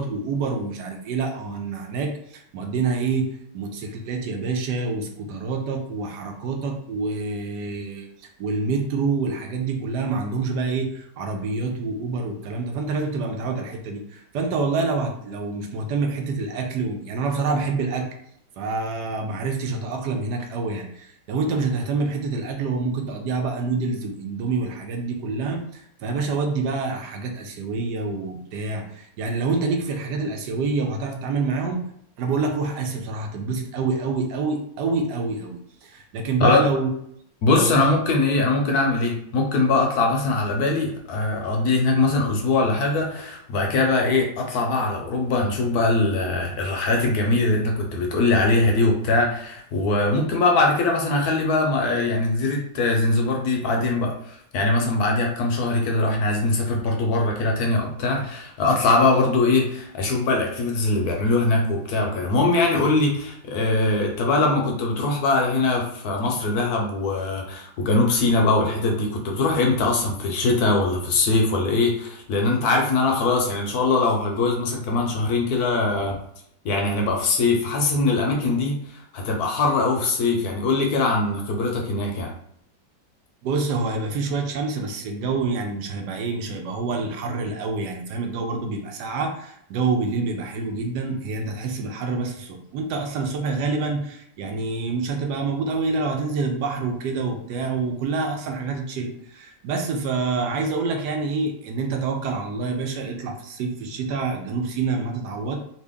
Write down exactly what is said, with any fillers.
واوبر ومش عارف ايه، لا هو احنا هناك مقضينها ايه، موتوسيكلات يا باشا وسكوتراتك وحركاتك و... والمترو والحاجات دي كلها. ما عندهمش بقى ايه عربيات واوبر والكلام ده، فانت لازم تبقى متعود على الحته دي. فانت والله لو هت... لو مش مهتم بحته الاكل و... يعني انا بصراحه بحب الاكل، فما عرفتش اتاقلم هناك قوي يعني. لو انت مش هتهتم بحته الاكل وممكن تقضيها بقى نودلز واندومي والحاجات دي كلها، فيا باشا ودي بقى حاجات اسيويه وبتاع. يعني لو انت ليك في الحاجات الاسيويه وهتعرف تتعامل معاهم، انا بقول لك روح اسيا بصراحه، هتتبسط قوي قوي قوي قوي قوي قوي. لكن بقى اه لو بص، انا ممكن ايه انا ممكن اعمل ايه ممكن بقى اطلع مثلا على بالي، آه، اقضي هناك مثلا اسبوع ولا حاجه. وبعد كده بقى ايه اطلع بقى على اوروبا، نشوف بقى ال- الرحلات الجميله اللي انت كنت بتقولي عليها دي وبتاع. وممكن بقى بعد كده مثلا اخلي بقى م- يعني جزيره آه، زنزبار دي بعدين بقى. يعني مثلا بعديها بكام شهر كده، لو احنا عايزين نسافر برضو بره كده تاني او بتاع، اطلع بقى برضو ايه اشوف بقى الاكتيفيتيز اللي بيعملوها هناك وبتاع وكده. المهم يعني قول لي، آه، انت بقى لما كنت بتروح بقى هنا في مصر دهب وجنوب سيناء بقى والحتت دي، كنت بتروح امتى اصلا؟ في الشتاء ولا في الصيف ولا ايه؟ لان انت عارف ان انا خلاص يعني ان شاء الله لو هتجوز مثلا كمان شهرين كده، يعني هنبقى في الصيف. حاسس ان الاماكن دي هتبقى حر قوي في الصيف. يعني قول لي كده عن خبرتك هناك يعني. بص، هو هيبقى فيه شوية شمس بس الجو يعني مش هيبقى ايه مش هيبقى هو الحر القوي يعني، فاهم؟ الجو برضو بيبقى ساقعة. الجو بالليل بيبقى حلو جدا، هي انت هتحس بالحر بس الصبح، وانت اصلا الصبح غالبا يعني مش هتبقى موجود قوي الا لو هتنزل البحر وكده وبتاع، وكلها اصلا حاجات تشيل. بس فعايز اقول لك يعني ايه، ان انت توكل على الله يا باشا، اطلع في الصيف في الشتاء، جنوب سيناء ما تتعوض.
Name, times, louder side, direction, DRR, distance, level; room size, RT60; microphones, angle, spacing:
voice 1, 0.0-3.3 3.5-8.1 8.4-18.1 18.6-31.8 32.2-36.9 37.5-38.0 83.4-105.6, right 4 dB, 75° right, 3 dB, 1.2 m, -27 dB
voice 2, 37.4-76.2 76.6-82.3, left 3 dB, 70° left, 1 dB, 1.1 m, -22 dB
2.9 x 2.7 x 3.4 m, 0.69 s
omnidirectional pair, 1.9 m